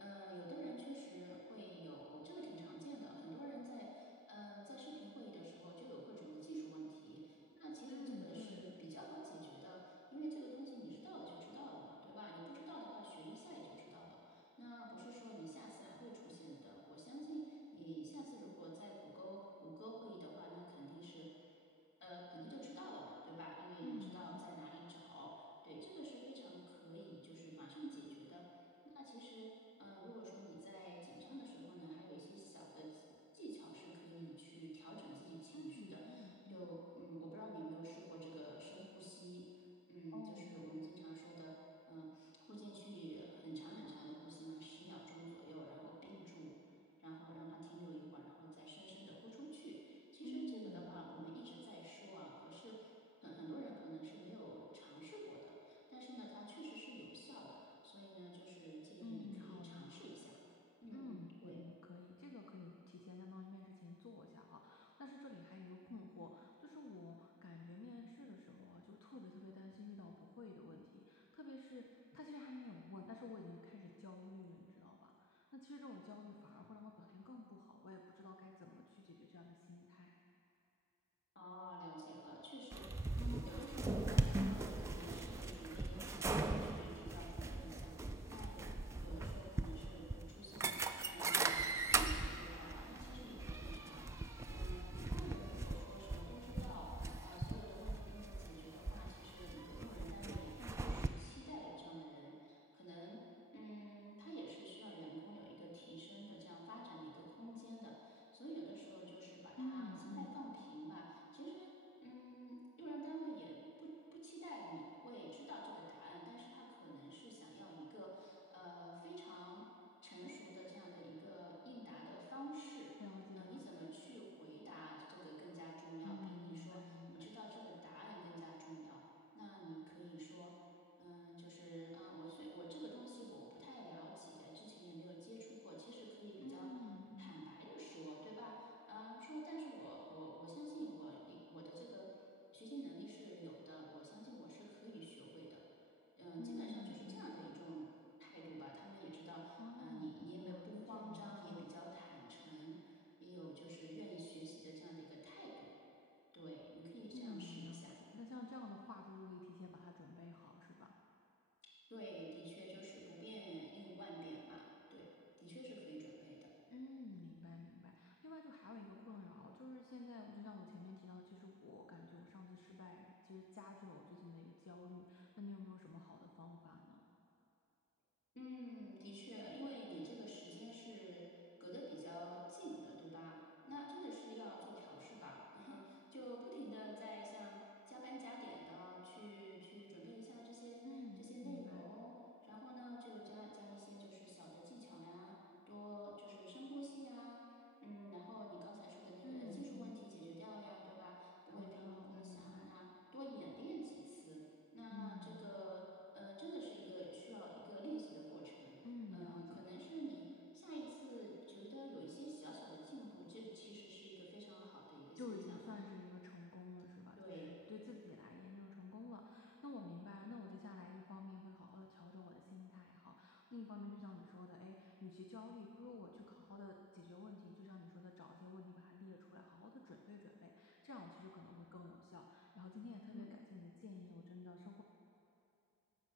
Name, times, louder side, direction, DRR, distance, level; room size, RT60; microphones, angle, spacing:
voice 1, 0.0-21.6 22.0-28.4 28.8-29.5 29.8-33.0 33.3-41.5 41.9-46.5 47.0-52.9 53.2-60.3 60.8-61.6 81.3-82.8 83.2-103.2 103.5-111.7 112.0-119.6 120.0-122.9 123.4-129.0 129.3-130.5 131.0-136.7 137.2-142.3 142.5-145.6 146.2-147.9 148.2-155.7 156.3-157.9 161.9-165.1 165.4-166.4 178.3-181.2 181.6-183.4 183.6-187.6 187.9-190.8 191.2-192.1 192.4-195.3 195.7-197.4 197.8-202.9 203.1-204.4 204.7-205.8 206.1-208.8 209.1-215.6 217.2-217.5 233.1-233.2, right 1 dB, 60° left, -5 dB, 2.5 m, -52 dB
voice 2, 7.9-8.7 23.8-24.5 35.5-36.7 40.1-40.7 50.2-51.3 59.0-60.1 60.9-80.2 109.6-110.4 123.0-123.6 126.0-127.3 136.4-137.4 146.4-147.4 149.6-151.7 157.1-160.9 166.7-177.0 190.8-191.8 199.2-200.0 201.6-202.7 204.9-205.6 208.8-209.7 215.2-234.8, left 3 dB, 80° left, 1 dB, 0.7 m, -53 dB
sound 1, 82.7-101.1, right 2 dB, 15° right, 0.3 m, -41 dB
12.0 x 7.3 x 6.2 m, 2.7 s
head